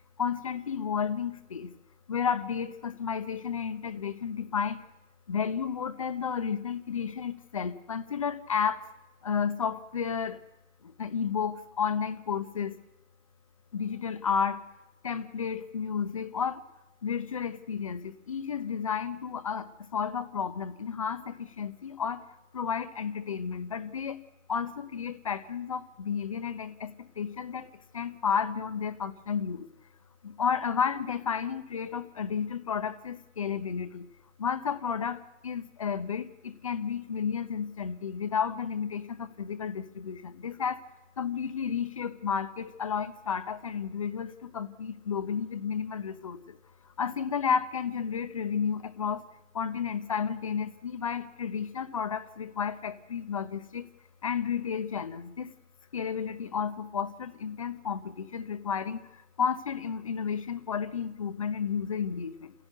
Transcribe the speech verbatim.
constantly evolving space where updates, customization, and integration define value more than the original creation itself. Consider apps, uh, software, uh, ebooks, online courses, digital art, templates, music, or virtual experiences. Each is designed to uh, solve a problem, enhance efficiency, or provide entertainment, but they also create patterns of behavior and expectation that extend far beyond their functional use. Or uh, one defining trait of uh, digital products is scalability. Once a product is uh, built, it can reach millions instantly without the limitations of physical distribution. This has completely reshaped markets, allowing startups and individuals to compete globally with minimal resources. A single app can generate revenue across continents simultaneously, while traditional products require factories, logistics, and retail channels. This scalability also fosters intense competition, requiring constant in- innovation, quality improvement, and user engagement.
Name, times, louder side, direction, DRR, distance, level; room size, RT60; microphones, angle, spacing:
voice 1, 0.2-1.7 2.1-4.8 5.3-8.9 9.2-10.4 10.8-12.7 13.7-14.7 15.0-16.6 17.0-24.2 24.5-29.7 30.2-34.1 34.4-40.8 41.2-46.6 47.0-49.2 49.5-53.9 54.2-55.5 55.9-62.5, left 7 dB, 30° left, 14 dB, 0.9 m, -32 dB
26.0 x 16.0 x 8.0 m, 0.93 s
figure-of-eight pair, 160°, 37 cm